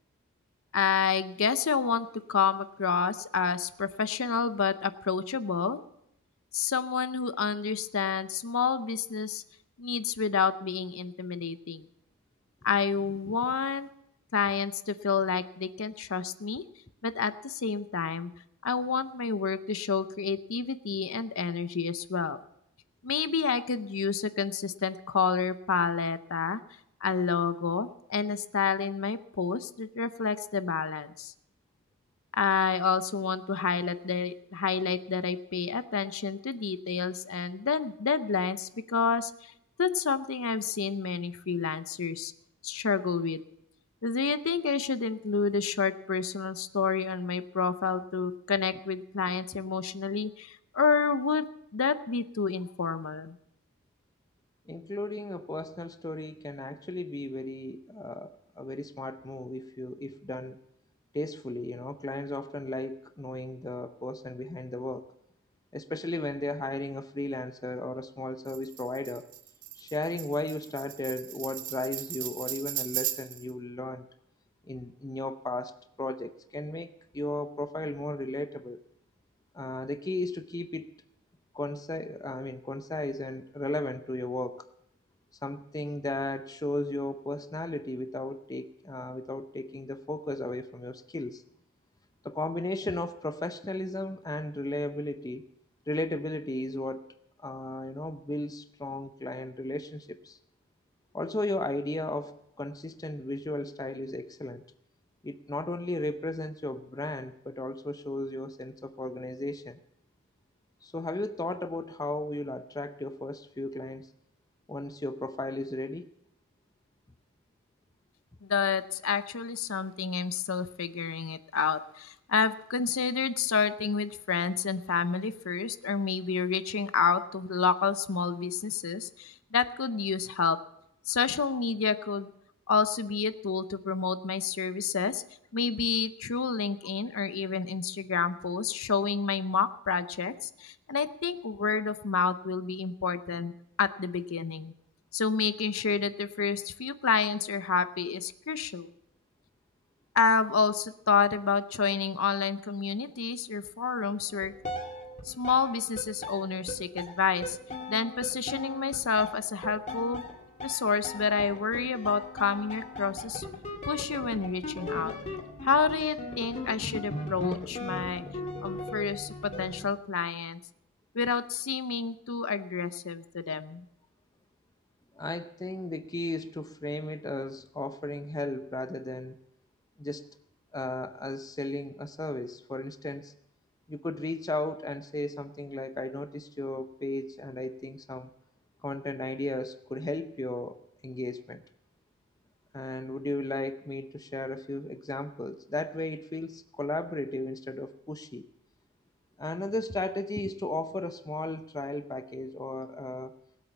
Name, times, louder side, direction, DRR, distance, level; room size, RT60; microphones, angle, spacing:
voice 1, 0.7-5.8 6.5-9.4 9.8-11.9 12.6-13.9 14.3-16.6 17.0-18.3 18.6-22.4 23.0-26.6 27.0-31.3 32.4-39.5 39.8-42.3 42.6-43.4 44.0-51.5 51.7-53.4 118.4-130.6 131.1-132.3 132.7-135.2 135.5-143.5 143.8-144.7 145.1-148.9 150.1-154.5 155.2-157.6 157.9-160.2 160.6-163.4 163.9-165.1 165.6-168.2 168.6-170.6 171.1-173.9, left 5 dB, 65° left, 13 dB, 0.6 m, -29 dB
voice 2, 54.7-60.6 61.1-65.1 65.7-69.3 69.8-74.1 74.6-75.7 76.0-78.8 79.5-80.9 81.5-84.7 85.4-91.4 92.2-95.5 95.9-97.1 97.4-100.4 101.1-104.6 105.2-109.8 110.8-114.1 114.7-116.0 175.2-179.4 180.0-180.3 180.7-183.3 183.9-188.3 188.8-191.6 192.7-198.5 199.4-203.3, left 2 dB, 15° left, 10 dB, 0.6 m, -35 dB
Tambourine, 68.5-73.5, right 12 dB, 55° right, 1.1 m, -36 dB
sound 1, 154.3-169.9, left 2 dB, 30° left, 2.4 m, -39 dB
19.0 x 8.4 x 7.0 m, 0.75 s
head